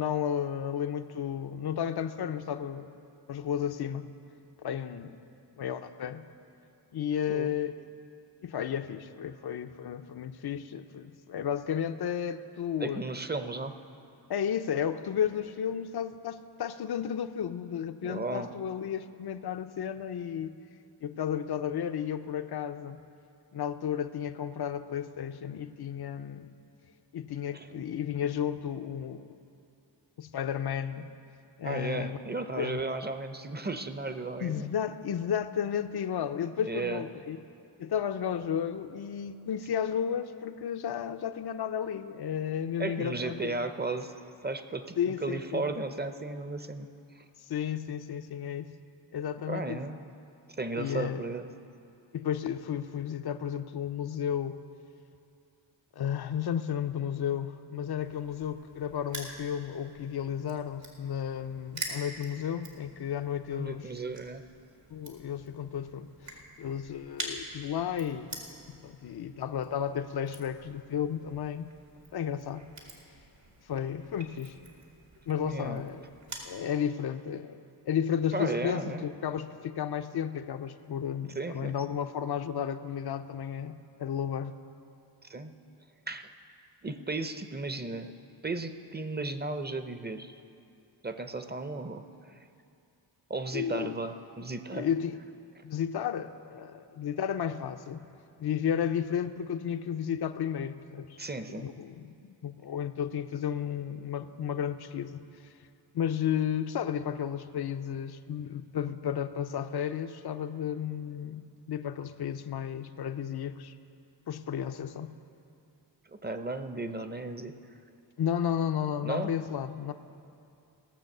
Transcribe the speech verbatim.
não ali muito. Não estava em Times Square, mas estava umas ruas acima, para aí um, meia hora a pé. E, eh, e, pá, e é fixe, foi, foi, foi, foi muito fixe. Foi- é basicamente é tu. É como nos filmes, não? É isso, é o que tu vês nos filmes, estás, estás, estás tu dentro do filme, de É repente estás tu bom. ali a experimentar a cena e, e o que estás habituado a ver. E eu, por acaso, na altura tinha comprado a PlayStation e tinha, e tinha e vinha junto o, o Spider-Man. Ah, é. E eu estava a ver mais ou menos tipo os cenários de alguém. Exa- exatamente igual. E depois, quando É. voltei, eu estava a jogar o jogo e conhecia as ruas porque já, já tinha andado ali. É mesmo É como no engraçado G T A isso. quase. Estás para tipo Sim, sim, Califórnia, ou sim. seja, assim, ainda assim. Sim, sim, sim, sim, é isso. Pá, Exatamente isso. é. Isto é E, engraçado por eh, isso. e depois fui, fui visitar, por exemplo, um museu. Ah, já não sei o nome do museu, mas era aquele museu que gravaram o filme, ou que idealizaram-se na, à noite no museu, em que à noite No eles, museu, é. eles ficam todos, pronto, eles eh, estive lá e pronto, e estava estava a ter flashbacks do filme também. É engraçado. Foi, foi muito fixe. Mas lá está, É. é, é diferente. É diferente das Pá, tuas é, experiências, tu é. acabas por ficar mais tempo e acabas por eh, Sim, também de sim. alguma forma ajudar a comunidade, também é, é de louvar. Sim. E que países, tipo, imagina, países que te imaginavas a viver. Já pensaste em algum? Ou, ou visitar, vá, visitar. Eu tinha visitar, eh, visitar é mais fácil. Viver é diferente porque eu tinha que o visitar primeiro, percebes? Sim, sim. Não- Ou então eu tinha que fazer um- uma, uma grande pesquisa. Mas eh, gostava de ir para aqueles países hum, para, para passar férias, gostava de, hum, de ir para aqueles países mais paradisíacos, por experiência só. Tailândia, Indonésia. Não, não, não, não, não, não para esse Não? lado. Não.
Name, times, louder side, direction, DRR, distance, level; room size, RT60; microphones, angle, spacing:
voice 1, 0.0-2.9 3.3-4.1 4.6-5.2 5.6-6.2 6.9-7.7 8.4-13.0 14.3-20.5 21.0-23.0 23.5-26.5 27.1-29.3 30.2-31.1 31.6-32.2 32.6-32.8 34.4-37.4 37.8-43.5 45.0-45.8 47.5-48.7 49.1-49.8 50.8-51.2 52.1-54.6 56.0-63.9 64.9-68.4 68.7-71.7 72.1-72.7 73.6-74.6 75.3-76.1 76.4-77.6 77.9-84.6 93.5-93.9 94.7-95.2 95.6-98.0 98.4-101.2 101.6-105.2 105.9-113.7 114.3-115.1 118.2-119.9, left 8 dB, 60° left, 10 dB, 0.6 m, -33 dB
voice 2, 12.8-13.7 18.0-18.5 27.5-27.7 31.6-34.7 36.6-37.0 42.8-44.1 44.4-46.9 47.2-47.3 49.5-50.1 50.6-51.5 63.5-64.4 75.4-75.8 78.3-79.0 81.3-81.8 85.3-85.5 86.1-86.3 86.8-88.1 88.4-90.4 91.0-92.3 93.3-94.9 101.2-101.7 116.1-117.6 119.0-119.3, right 3 dB, 20° right, 9 dB, 0.7 m, -35 dB
Crushing, 58.0-76.5, right 2 dB, 75° right, 2.1 m, -46 dB
16.5 x 6.9 x 6.6 m, 2.6 s
cardioid pair, 65°, 45 cm